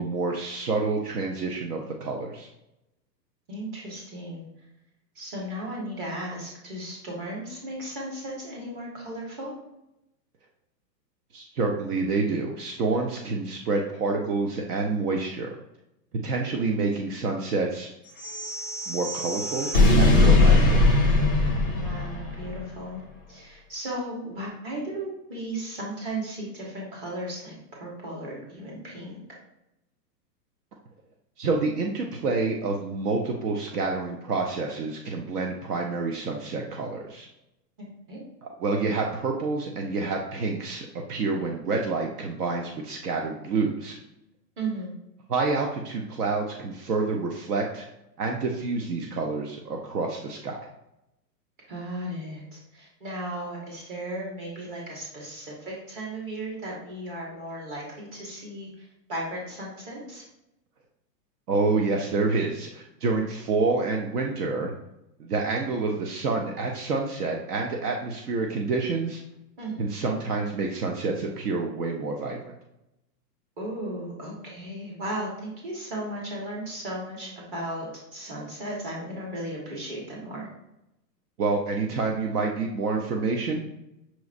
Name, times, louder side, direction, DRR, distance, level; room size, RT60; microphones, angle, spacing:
voice 1, 0.0-2.5 11.3-15.6 16.2-17.9 18.9-19.7 20.0-20.8 31.4-37.3 38.4-44.0 45.3-47.9 48.2-50.7 61.5-64.7 65.2-69.2 69.8-72.5 81.4-83.6, right 3 dB, 65° right, 2 dB, 0.7 m, -28 dB
voice 2, 3.5-4.5 5.1-9.5 21.7-23.0 23.3-29.2 38.1-38.2 44.6-44.9 51.7-60.2 69.6-69.9 73.6-80.5, right 1 dB, 30° right, -3 dB, 1.3 m, -35 dB
sound 1, 18.2-22.5, left 2 dB, 15° right, 0.4 m, -20 dB
6.2 x 3.0 x 2.5 m, 0.88 s
hypercardioid pair, 170°, 50 cm